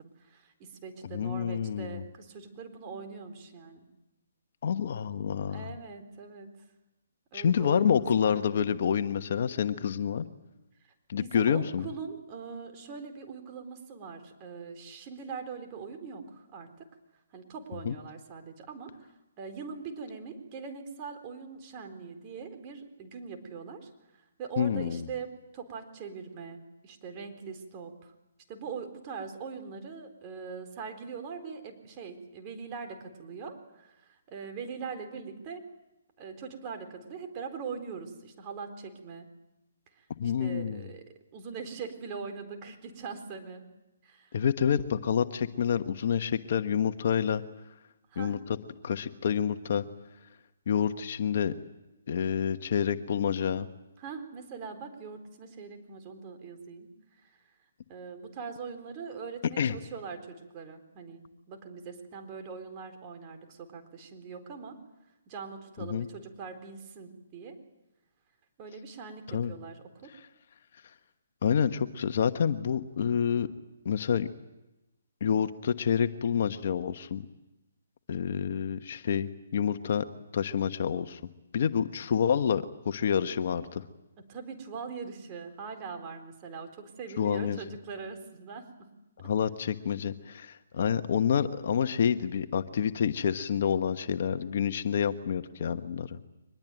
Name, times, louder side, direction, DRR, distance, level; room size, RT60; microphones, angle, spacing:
voice 1, 0.0-3.9 5.5-6.5 7.3-8.6 10.8-10.9 11.2-16.9 17.3-19.1 19.4-28.1 28.5-35.6 36.2-39.3 39.9-41.0 41.3-43.6 44.0-44.4 48.1-48.4 54.0-56.9 57.2-57.4 57.9-64.8 65.3-67.6 68.6-70.1 84.2-88.9, right 5 dB, 30° right, 5 dB, 4.1 m, -42 dB
voice 2, 1.0-2.0 4.6-5.7 7.3-10.3 11.1-11.9 17.8-17.9 24.6-25.1 40.2-40.8 44.3-47.4 48.2-48.4 48.8-49.9 50.7-51.5 52.1-53.7 59.6-59.8 65.8-66.1 69.3-69.5 71.4-73.5 73.8-74.3 75.2-77.2 78.1-80.1 80.3-81.2 81.5-83.8 87.2-87.6 89.2-96.2, left 7 dB, 55° left, 10 dB, 1.3 m, -28 dB
24.0 x 21.0 x 9.2 m, 0.98 s
hypercardioid pair, 145°, 0 cm